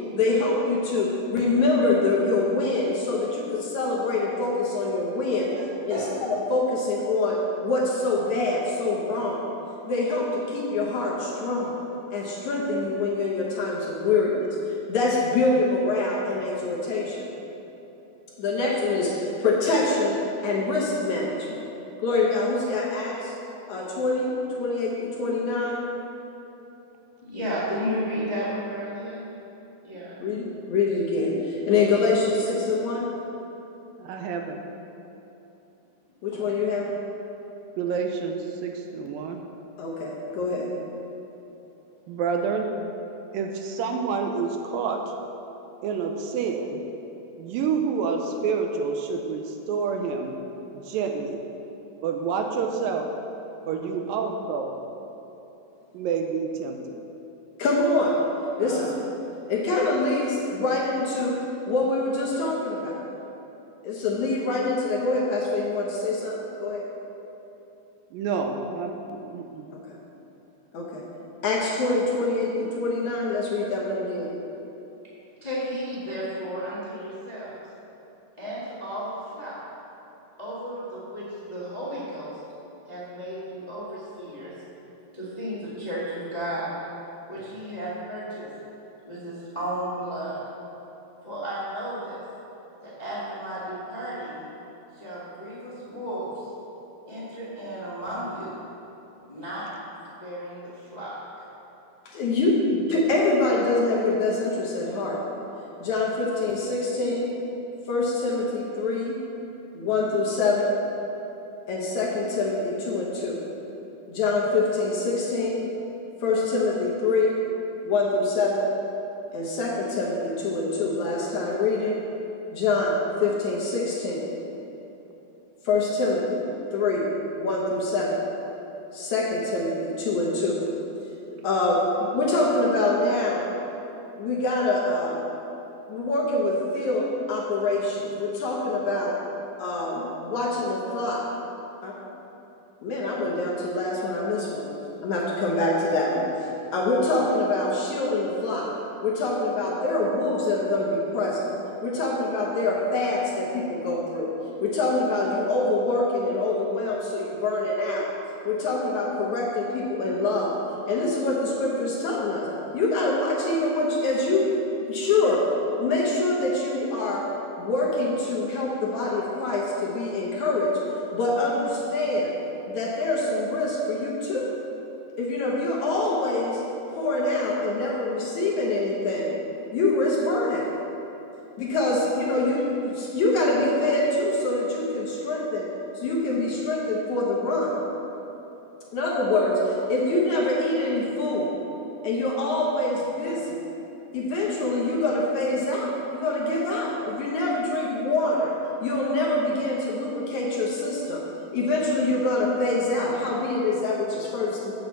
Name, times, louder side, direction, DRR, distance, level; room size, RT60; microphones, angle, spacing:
voice 1, 0.1-5.5 5.9-7.4 7.6-9.4 9.8-11.8 12.1-14.6 14.9-17.3 18.4-20.2 20.4-21.6 22.0-23.3 23.7-24.3 24.6-25.9 30.2-33.1 36.2-36.9 39.8-40.7 57.6-58.1 58.6-59.0 59.5-61.4 61.7-63.0 63.8-66.9 70.7-71.0 71.4-74.3 102.1-105.2 105.8-107.3 107.9-109.2 109.7-110.7 111.7-113.4 114.1-115.6 116.2-117.3 117.9-118.7 119.3-122.0 122.5-124.3 125.7-126.4 126.7-127.1 127.4-128.2 128.9-130.6 131.4-133.5 134.2-135.2 135.9-139.2 139.6-141.2 141.8-142.0 142.8-144.7 145.0-146.3 146.7-148.7 149.0-151.5 151.8-154.3 154.6-158.1 158.5-160.5 160.9-162.5 162.7-164.5 164.9-165.4 165.8-167.2 167.6-170.7 171.1-172.3 172.7-174.5 175.2-176.6 176.9-179.4 179.7-180.7 181.6-185.7 186.0-187.7 188.9-191.5 192.0-193.6 194.1-198.5 198.8-201.2 201.5-204.7, left 2 dB, 65° left, -3 dB, 2.1 m, -25 dB
voice 2, 5.9-6.2 27.2-29.3 29.8-30.2 31.7-31.8 36.3-36.4 53.6-53.9 58.6-58.8 75.4-77.6 78.4-79.6 80.4-82.4 82.9-84.5 85.1-86.8 87.3-88.5 89.0-90.4 91.2-92.2 92.8-94.4 94.9-96.5 97.1-98.5 99.3-99.6 100.2-101.1, equal, 25° left, -9 dB, 0.9 m, -33 dB
voice 3, 34.0-34.6 37.8-39.4 42.1-42.7 43.3-45.0 45.8-46.8 47.4-50.3 50.7-51.4 52.0-53.1 53.7-54.8 55.9-57.0 68.1-69.7, right 5 dB, 80° right, 4 dB, 2.3 m, -28 dB
9.1 x 5.7 x 7.1 m, 3.0 s
omnidirectional pair, 4.2 m